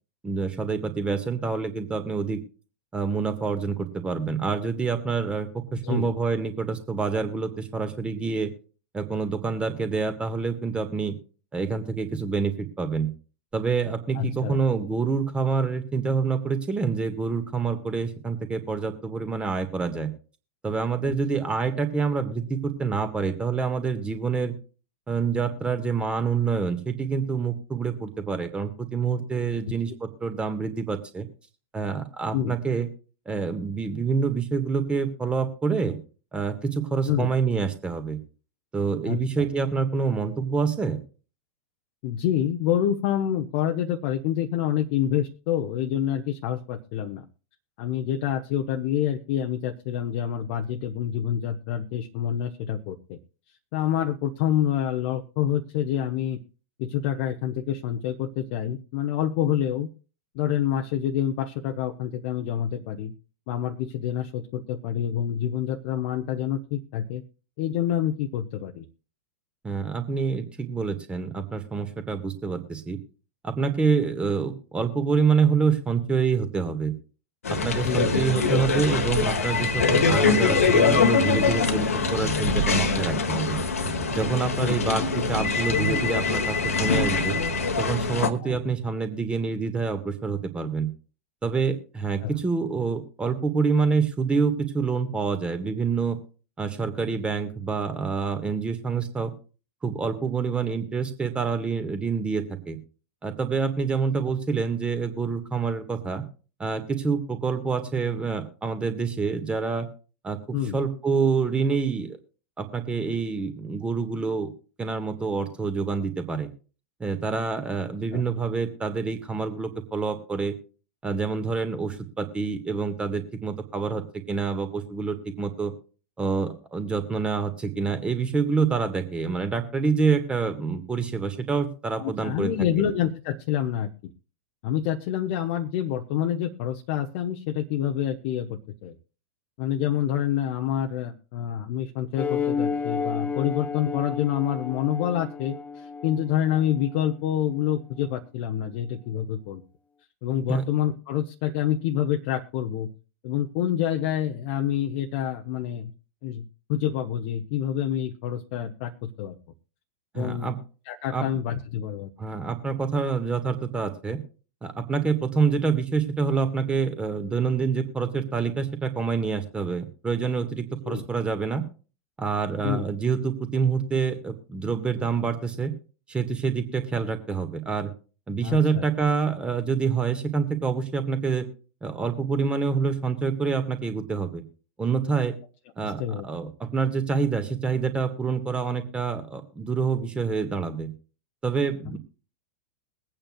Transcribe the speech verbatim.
দা সদাইপাতি বেচেন তাহলে কিন্তু আপনি অধিক আ মুনাফা অর্জন করতে পারবেন। আর যদি আপনার আ পক্ষে জি। সম্ভব হয় নিকটস্থ বাজারগুলোতে সরাসরি গিয়ে আ কোন দোকানদারকে দেয়া তাহলেও কিন্তু আপনি আ এখান থেকে কিছু বেনিফিট পাবেন। তবে আপনি কি আচ্ছা। কখনো গরুর খামারের চিন্তাভাবনা করেছিলেন? যে গরুর খামার করে সেখান থেকে পর্যাপ্ত পরিমাণে আয় করা যায়। তবে আমাদের যদি আয়টাকে আমরা বৃদ্ধি করতে না পারি তাহলে আমাদের জীবনের আন যাত্রার যে মান উন্নয়ন সেটি কিন্তু মুখ থুবড়ে পড়তে পারে। কারণ প্রতি মুহূর্তে জি। জিনিসপত্রের দাম বৃদ্ধি পাচ্ছে। আ হুম। আপনাকে অ্যা বি বিভিন্ন বিষয়গুলোকে ফলো আপ করে আ কিছু খরচ হুম। কমায় নিয়ে আসতে হবে। তো এই আচ্ছা। বিষয়ে কি আপনার কোন মন্তব্য আছে? জি, গরুর ফার্ম করা যেতে পারে। কিন্তু এখানে অনেক ইনভেস্ট তো এইজন্য আরকি সাহস পাচ্ছিলাম না। আমি যেটা আছি ওটা দিয়েই আরকি আমি চাচ্ছিলাম যে আমার বাজেট এবং জীবনযাত্রার যে সমন্বয় সেটা করতে। তো আমার প্রথম আ লক্ষ্য হচ্ছে যে আমি কিছু টাকা এখান থেকে সঞ্চয় করতে চাই। মানে অল্প হলেও ধরেন মাসে যদি আমি পাঁচশো টাকা ওখান থেকে আমি জমাতে পারি বা আমার কিছু দেনা শোধ করতে পারি এবং জীবনযাত্রার মানটা যেন ঠিক থাকে, এইজন্য আমি কি করতে পারি? হ্যাঁ, আপনি ঠিক বলেছেন। আপনার সমস্যাটা বুঝতে পারতেছি। আপনাকে অ অল্প পরিমাণে হলেও সঞ্চয়ী হতে হবে। আপনাকে ঠিক আছে। সঞ্চয়ী হতে হবে এবং আপনার যে সকল ধার-দেনা আছে ঋণগুলো ধীরে, ধীরে পরিশোধ করার চিন্তাটা মাথায় রাখতে হবে। যখন আপনার এই বাড়তি চাপগুলো ধীরে, ধীরে আপনার কাছে কমে আসবে, তখন স্বভাবতই আপনি সামনের দিকে নির্দ্বিধায় অগ্রসর হতে পারবেন। তবে হ্যাঁ, কিছু ও অল্প পরিমাণে সুদেও কিছু লোন পাওয়া যায়। বিভিন্ন আ সরকারি ব্যাংক বা আ এনজিও সংস্থাও খুব অল্প পরিমাণ ইন্টারেস্টে তারা লি ঋণ দিয়ে থাকে। আ তবে আপনি যেমনটা বলছিলেন যে গরুর খামারের কথা, আ কিছু প্রকল্প আছে আ আমাদের দেশে যারা আ খুব হুম, স্বল্প ঋণেই আপনাকে এই গরুগুলো কেনার মতো অর্থ যোগান দিতে পারে। এ তারা আ আচ্ছা। বিভিন্নভাবে তাদের এই খামারগুলোকে ফলো আপ করে। আ যেমন ধরেন ওষুধপাতি এবং তাদের ঠিকমতো খাবার হচ্ছে কিনা বা পশুগুলোর ঠিকমতো অ যত্ন নেওয়া হচ্ছে কিনা এই বিষয়গুলো তারা দেখে। মানে ডাক্তারি যে একটা উম পরিষেবা সেটাও তারা আচ্ছা, প্রদান করে আমি থাকে। এগুলো জানতে চাচ্ছিলাম না আরকি। আমি চাচ্ছিলাম যে আমার যে বর্তমানে যে খরচটা আছে আমি সেটা কিভাবে আরকি ইয়ে করতে চাই। মানে যেমন ধরেন আ আমার আ আমি সঞ্চয় করতে চাচ্ছি বা পরিবর্তন করার জন্য আমার মনোবল আছে। কিন্তু ধরেন আমি বিকল্পগুলো খুঁজে পাচ্ছিলাম না যে এটা কিভাবে করব। এবং হ্যাঁ, বর্তমান খরচটাকে আমি কিভাবে ট্র্যাক করব এবং কোন জায়গায় আমি এটা মানে এস খুঁজে পাবো যে কিভাবে আমি এই খরচটা ট্র্যাক করতে পারবো এবং হ্যাঁ, আপ টাকাটা আপ আমি বাঁচাতে পারবো আরকি। হ্যাঁ, আপনার কথার যথার্থতা আছে। আ আপনাকে প্রথম যেটা বিষয় সেটা হলো আপনাকে আ দৈনন্দিন যে খরচের তালিকা সেটা কমায় নিয়ে আসতে হবে। প্রয়োজনের অতিরিক্ত জি, খরচ করা যাবে না। আর আ হুম, যেহেতু প্রতি মুহূর্তে আ দ্রব্যের দাম বাড়তেছে, সেহেতু সেদিকটা খেয়াল রাখতে হবে। আর আচ্ছা, ৳বিশ হাজার টাকা আ যদি হয় সেখান থেকে অবশ্যই আপনাকে আ অল্প পরিমাণেও হলেও সঞ্চয় করে আপনাকে এগুতে হবে। অন্যথায় আচ্ছা আ বুঝতে আ পেরেছি। আপনার যে চাহিদা, সে চাহিদাটা পূরণ করা অনেকটা অ দুরূহ বিষয় হয়ে দাঁড়াবে। তবে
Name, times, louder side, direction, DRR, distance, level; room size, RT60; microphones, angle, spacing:
voice 1, 0.2-2.4 2.9-8.5 8.9-11.1 11.5-13.1 13.5-20.1 20.6-24.5 25.1-31.3 31.7-32.9 33.2-36.0 36.3-38.2 38.7-41.0 69.6-73.0 73.4-76.9 77.5-83.6 84.1-87.4 87.8-90.9 91.4-96.2 96.6-99.3 99.8-102.8 103.2-106.2 106.6-109.9 110.2-110.4 110.7-112.2 112.6-114.5 114.8-116.5 117.0-120.5 121.0-125.7 126.2-132.5 150.5-150.6 160.1-160.6 161.1-161.2 162.2-164.2 164.6-171.6 172.2-175.7 176.1-177.9 178.3-181.5 181.8-184.4 184.8-185.3 185.8-190.9 191.4-192.0, right 5 dB, 15° right, 7 dB, 1.7 m, -27 dB
voice 2, 14.1-14.6 21.1-21.2 32.3-32.6 37.1-37.3 39.0-39.5 42.0-47.2 47.8-53.2 53.7-56.4 56.8-59.9 60.3-63.1 63.5-67.2 67.6-68.8 77.7-78.1 84.5-84.8 88.4-88.6 92.2-92.4 110.5-110.8 118.1-118.2 132.0-134.1 134.6-138.9 139.6-149.6 150.2-152.9 153.2-155.9 156.2-159.4 160.1-160.5 160.8-162.1 170.9-171.0 172.6-172.8 178.4-178.8 185.8-186.3 191.8-192.0, left 10 dB, 45° left, 3 dB, 1.0 m, -27 dB
sound 1, 77.4-88.3, left 4 dB, 70° left, 1.4 m, -23 dB
sound 2, 142.2-147.1, left 6 dB, 20° left, 0.5 m, -31 dB
22.5 x 8.9 x 2.4 m, 0.36 s
figure-of-eight pair, 95°, 8 cm